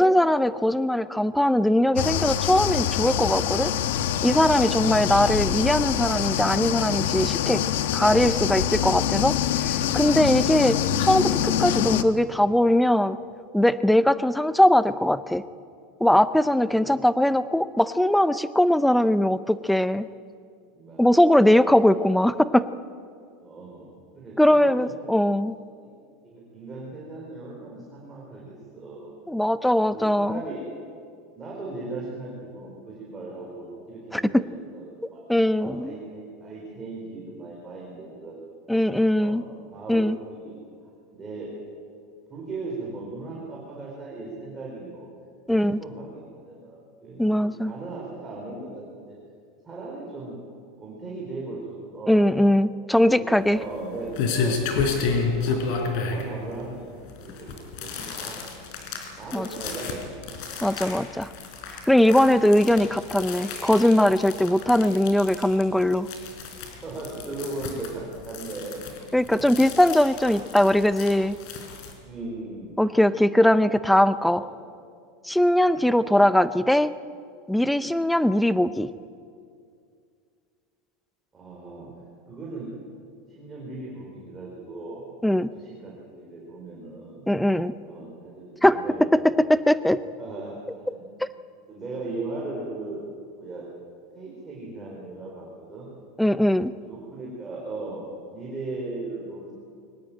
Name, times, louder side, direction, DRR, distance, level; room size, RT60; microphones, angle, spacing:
voice 1, 0.0-3.7 4.2-7.6 7.9-13.2 13.5-15.4 16.0-20.1 21.0-22.6 24.4-25.5 29.3-30.4 34.1-34.4 35.3-35.9 38.7-39.4 39.9-40.2 45.5-45.8 47.2-47.7 52.1-53.6 59.3-59.5 60.6-61.3 61.7-66.1 69.1-71.4 72.8-74.4 75.2-76.9 77.5-78.9 85.2-85.5 87.3-87.7 88.6-88.8 89.1-90.0 96.2-96.7, left 1 dB, ahead, 14 dB, 0.5 m, -20 dB
sound 1, 2.0-12.0, left 10 dB, 80° left, 1.2 m, -25 dB
voice 2, 16.7-17.0 20.7-21.0 23.4-23.9 24.1-24.9 25.8-26.0 26.2-29.1 29.9-30.6 31.4-35.2 35.6-38.8 39.2-39.4 39.7-40.0 40.4-40.5 41.1-41.5 42.3-45.1 45.5-49.1 49.6-50.4 50.8-52.2 52.9-53.2 53.5-56.8 57.2-57.5 57.8-58.4 59.2-60.3 66.8-68.8 69.3-69.6 72.0-72.9 74.3-74.5 75.7-75.9 81.3-81.9 82.3-82.7 83.3-85.0 85.5-87.2 87.9-89.1 90.2-91.0 91.7-93.0 93.4-93.7 94.1-95.9 96.8-98.0 98.3-99.5, right 3 dB, 15° right, -4 dB, 4.4 m, -38 dB
sound 2, 53.4-71.9, left 4 dB, 50° left, 4.1 m, -32 dB
22.5 x 19.5 x 9.0 m, 2.3 s
supercardioid pair, 170°, 0 cm